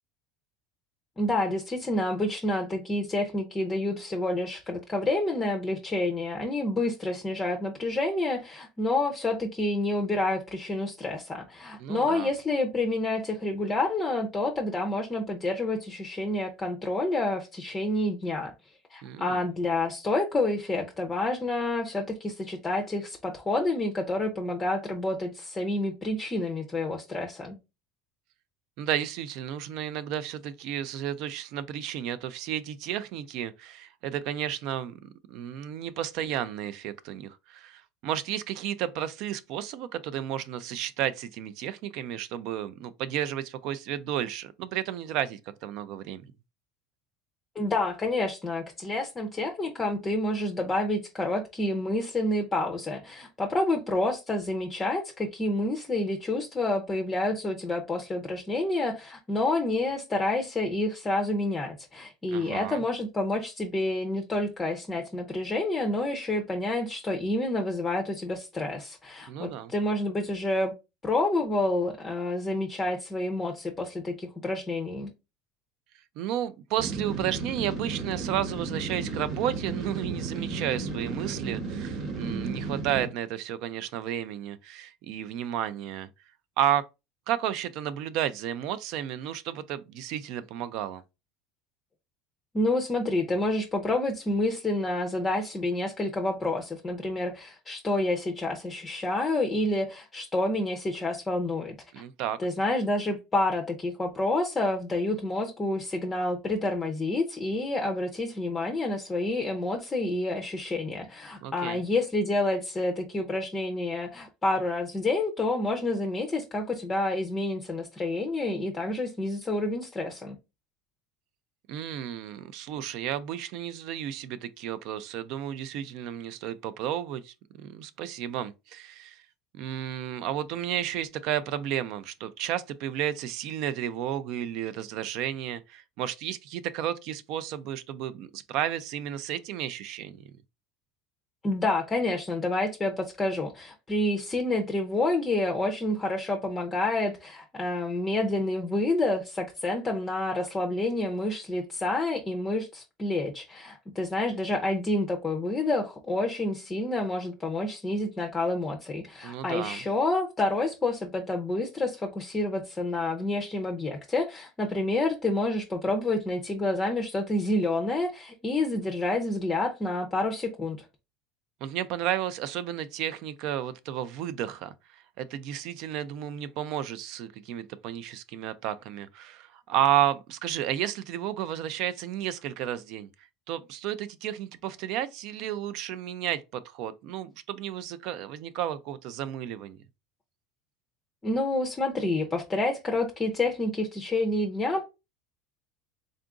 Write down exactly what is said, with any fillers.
Да, действительно, обычно такие техники дают всего лишь кратковременное облегчение. Они быстро снижают напряжение, но все-таки не убирают причину стресса. Ну Но да. если применять их регулярно, то тогда можно поддерживать ощущение контроля в течение дня. А М. для стойкого эффекта важно все-таки сочетать их с подходами, которые помогают работать с самими причинами твоего стресса. Ну да, действительно, нужно иногда все-таки сосредоточиться на причине, а то все эти техники, это, конечно, м, непостоянный эффект у них. Может, есть какие-то простые способы, которые можно сочетать с этими техниками, чтобы, ну, поддерживать спокойствие дольше, но при этом не тратить как-то много времени? Да, конечно, к телесным техникам ты можешь добавить короткие мысленные паузы. Попробуй просто замечать, какие мысли или чувства появляются у тебя после упражнения, но не старайся их сразу менять. И это Ага. может помочь тебе не только снять напряжение, но еще и понять, что именно вызывает у тебя стресс. Ну Вот да. ты, может быть, уже пробовал э, замечать свои эмоции после таких упражнений? Ну, после упражнений обычно я сразу возвращаюсь к работе, ну и не замечаю свои мысли. М, Не хватает на это все, конечно, времени и внимания. А как вообще-то наблюдать за эмоциями, ну, чтобы это действительно помогало? Ну, смотри, ты можешь попробовать мысленно задать себе несколько вопросов. Например, что я сейчас ощущаю или что меня сейчас волнует. М, Ты Так. знаешь, даже пара таких вопросов дают мозгу сигнал притормозить и обратить внимание на свои эмоции и ощущения. А Окей. если делать э, такие упражнения пару раз в день, то можно заметить, как у тебя изменится настроение и также снизится уровень стресса. М, слушай, я обычно не задаю себе такие вопросы. Я думаю, действительно мне стоит попробовать. М, Спасибо. М, А вот у меня еще есть такая проблема, что часто появляется сильная тревога или раздражение. Может, есть какие-то короткие способы, чтобы м, справиться именно с этими ощущениями? Да, конечно, давай я тебе подскажу. При сильной тревоге очень хорошо помогает э, медленный выдох с акцентом на расслабление мышц лица и мышц плеч. Ты знаешь, даже один такой выдох очень сильно может помочь снизить накал эмоций. Ну А да. еще второй способ– это быстро сфокусироваться на внешнем объекте. Например, ты можешь попробовать найти глазами что-то зеленое и задержать взгляд на пару секунд. Вот мне понравилась особенно техника вот этого выдоха. Это действительно, я думаю, мне поможет с какими-то паническими атаками. А скажи, а если тревога возвращается несколько раз в день, то стоит эти техники повторять или лучше менять подход? Ну, чтобы не вызыка- возникало какого-то замыливания. Ну, смотри, повторять короткие техники в течение дня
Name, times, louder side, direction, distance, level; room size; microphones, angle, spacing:
voice 1, 1.2-18.5 18.9-27.6 47.6-70.7 71.0-75.1 92.5-101.8 102.4-120.4 141.4-170.8 191.2-194.9, left 2 dB, 15° left, 0.5 m, -28 dB
voice 2, 11.8-12.3 19.0-19.4 28.8-46.2 62.3-62.8 69.3-69.7 76.2-86.1 86.6-86.9 87.3-91.0 101.9-102.4 111.4-111.8 121.7-129.2 129.5-140.2 159.2-159.8 171.6-183.1 183.5-189.8, right 11 dB, 55° right, 0.4 m, -32 dB
sound 1, 76.8-83.1, right 4 dB, 35° right, 1.0 m, -34 dB
3.7 x 2.4 x 3.6 m
cardioid pair, 150°, 0 cm